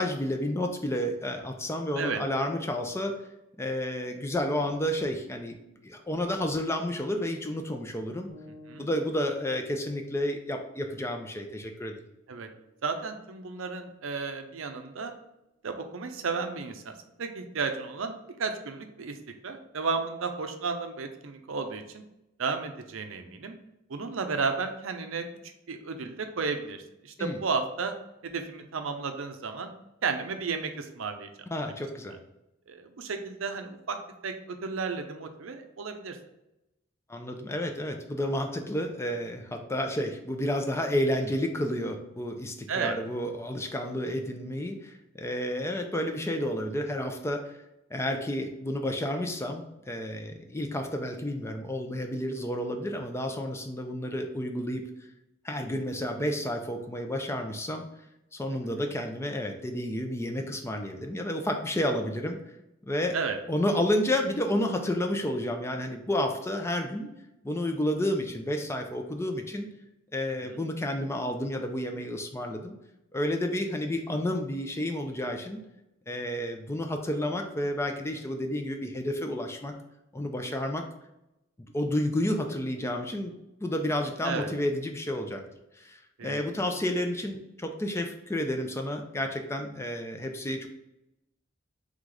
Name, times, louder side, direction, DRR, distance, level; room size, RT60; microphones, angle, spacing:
voice 1, 0.0-3.2 3.6-5.6 5.8-8.3 8.8-12.0 27.2-27.4 31.5-32.2 37.1-47.5 47.9-54.9 55.4-57.8 58.3-62.4 62.8-63.2 63.5-67.1 67.4-69.7 70.1-72.7 73.1-75.6 76.1-79.7 80.1-80.8 81.7-83.3 83.6-85.4 85.8-90.7, left 1 dB, 15° left, 4 dB, 0.5 m, -31 dB
sound 1, 8.3-12.4, left 1 dB, 65° left, 1.0 m, -53 dB
voice 2, 12.8-15.1 15.6-16.9 17.2-19.2 19.4-22.0 22.4-23.5 23.9-25.2 25.7-28.0 28.2-29.7 30.0-31.3 32.7-34.0 34.2-36.2 42.7-43.0 58.7-58.8 63.1-63.4 70.2-70.6 84.2-84.5 86.2-86.4, right 4 dB, 85° right, 6 dB, 0.6 m, -33 dB
3.8 x 3.5 x 3.3 m, 0.88 s
head